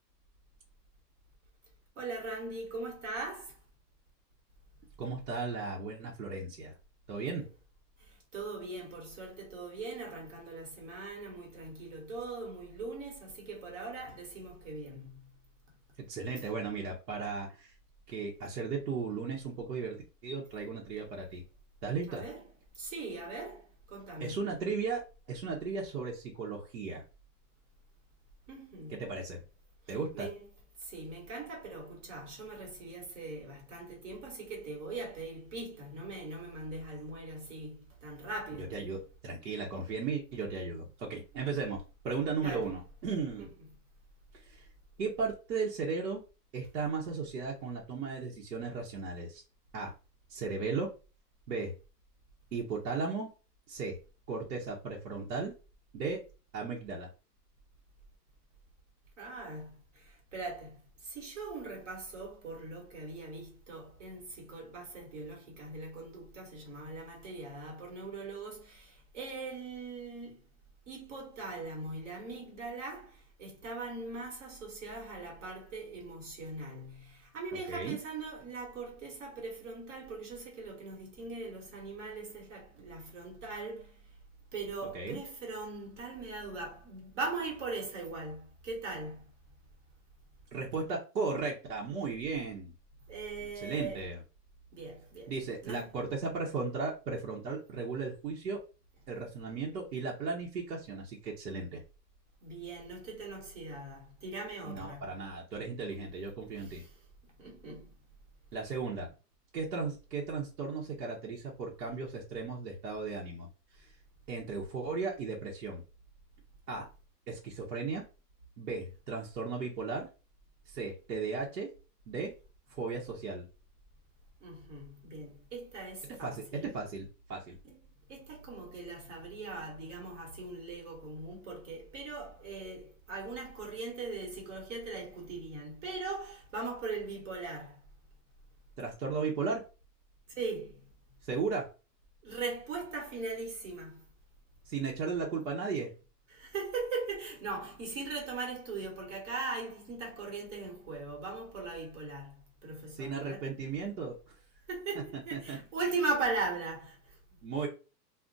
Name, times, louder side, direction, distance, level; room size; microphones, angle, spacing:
voice 1, 2.0-3.6 8.0-15.3 21.0-21.1 22.1-22.4 22.7-24.4 28.5-29.0 29.9-30.5 30.8-38.7 42.4-42.7 43.4-43.5 59.2-70.5 70.9-84.1 84.5-89.3 93.1-94.1 94.7-95.3 95.6-95.9 102.4-105.1 106.5-107.0 107.4-107.9 124.4-126.7 127.7-137.8 140.3-140.9 142.2-144.0 146.3-153.5 154.7-157.4, right 3 dB, 45° right, 1.3 m, -40 dB
voice 2, 5.0-6.7 7.1-7.4 16.1-17.7 18.1-20.0 20.2-21.4 21.8-22.2 24.2-27.0 28.9-29.4 29.9-30.3 38.6-43.5 44.4-44.7 45.0-46.2 46.5-49.4 49.7-49.9 50.3-50.9 51.5-51.7 52.5-53.3 53.7-54.0 54.3-55.5 55.9-56.2 56.5-57.1 77.7-78.0 84.9-85.2 90.5-92.7 93.5-94.2 95.3-98.6 99.1-101.8 104.6-106.8 108.5-109.1 109.5-113.5 113.8-113.9 114.3-115.8 116.7-116.9 117.3-118.0 118.6-120.1 120.7-121.7 122.1-122.3 122.7-123.5 126.2-127.6 138.8-139.6 141.2-141.7 144.6-145.9 153.0-154.1 155.3-155.6 157.4-157.7, right 4 dB, 70° right, 0.9 m, -36 dB
2.4 x 2.1 x 3.8 m
hypercardioid pair, 170°, 50 cm